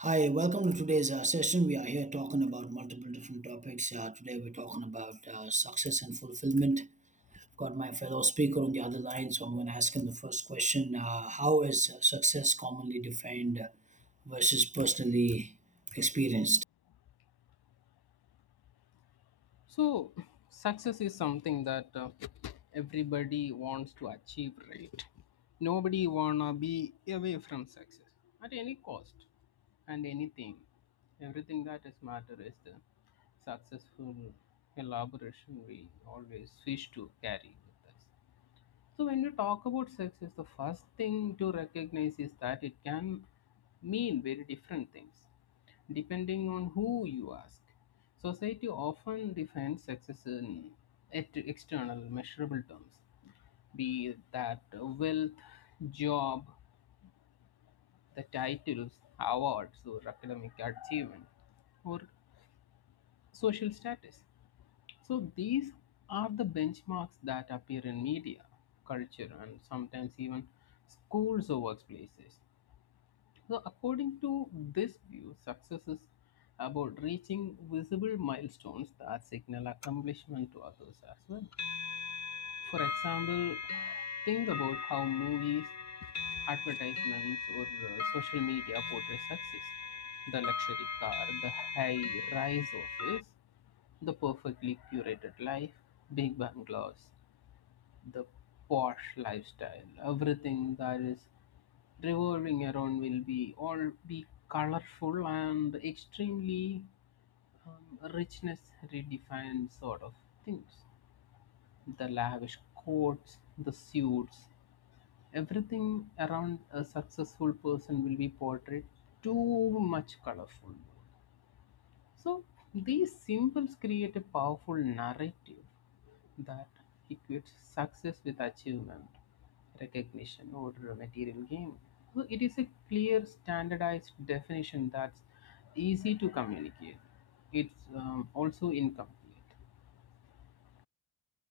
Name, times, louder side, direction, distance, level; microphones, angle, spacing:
voice 1, 0.0-6.9 7.6-13.7 14.3-15.5 15.9-16.6, right 2 dB, 20° right, 2.1 m, -31 dB
voice 2, 19.8-25.1 25.6-28.0 28.4-29.0 29.9-30.6 31.2-32.8 33.5-34.3 34.8-37.5 39.0-43.3 43.8-45.1 45.9-47.5 48.2-50.7 51.1-52.9 53.7-56.5 58.2-58.9 59.2-61.3 61.8-62.1 63.3-64.1 65.1-65.8 66.1-68.4 68.9-70.5 71.1-72.3 73.5-76.0 76.6-81.5 82.6-85.7 86.5-89.6 90.3-93.2 94.0-95.7 96.1-96.9 98.0-98.3 98.7-101.2 102.0-106.9 107.7-108.6 108.9-110.1 110.5-110.7 111.9-112.6 112.9-114.4 115.3-118.9 119.2-120.8 122.2-122.4 122.7-125.6 126.4-126.7 127.1-127.4 127.8-129.1 129.7-131.8 132.1-135.1 135.4-137.0 137.5-139.3, left 11 dB, 80° left, 3.6 m, -36 dB
Grandfather Clock Strikes Ten - No ticking, 79.8-79.9 81.5-93.2, left 5 dB, 45° left, 4.5 m, -38 dB
supercardioid pair, 50°, 37 cm